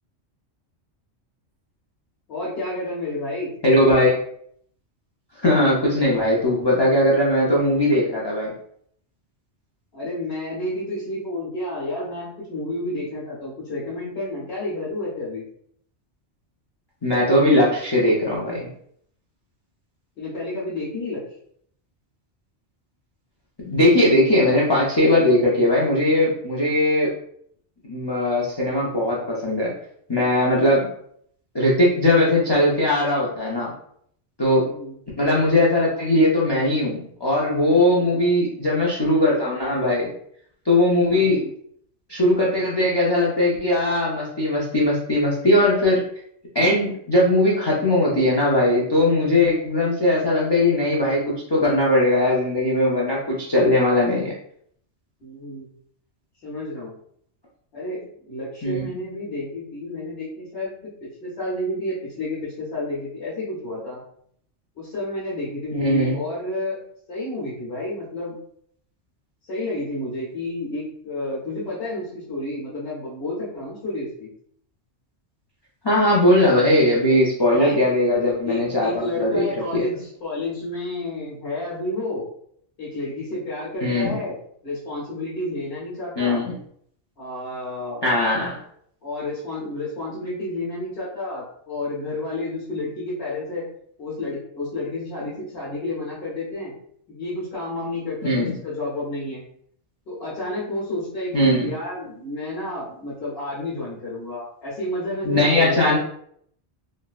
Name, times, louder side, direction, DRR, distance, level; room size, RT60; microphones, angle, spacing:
voice 1, 2.3-3.5 9.9-15.4 20.2-21.2 34.5-35.0 37.9-38.2 41.1-41.5 55.2-55.7 56.4-56.9 57.7-64.0 64.8-66.8 67.1-68.3 69.4-74.3 77.5-77.8 78.4-82.2 82.8-84.4 84.6-86.4 87.2-88.0 89.0-93.6 94.0-96.7 97.1-99.4 100.1-106.0, left 1 dB, 65° left, -8 dB, 1.1 m, -30 dB
voice 2, 3.6-4.2 5.4-8.5 17.0-18.7 23.6-27.1 27.9-29.7 30.1-30.9 31.5-33.7 34.4-34.6 35.2-40.1 40.7-41.4 42.1-46.0 46.5-51.2 51.5-54.3 58.6-58.9 65.7-66.2 75.8-79.4 79.7-79.8 83.8-84.1 86.2-86.5 88.0-88.5 98.2-98.5 101.3-101.7 105.2-106.0, left 1 dB, 40° left, -5 dB, 0.3 m, -19 dB
3.1 x 2.1 x 2.3 m, 0.66 s
omnidirectional pair, 1.2 m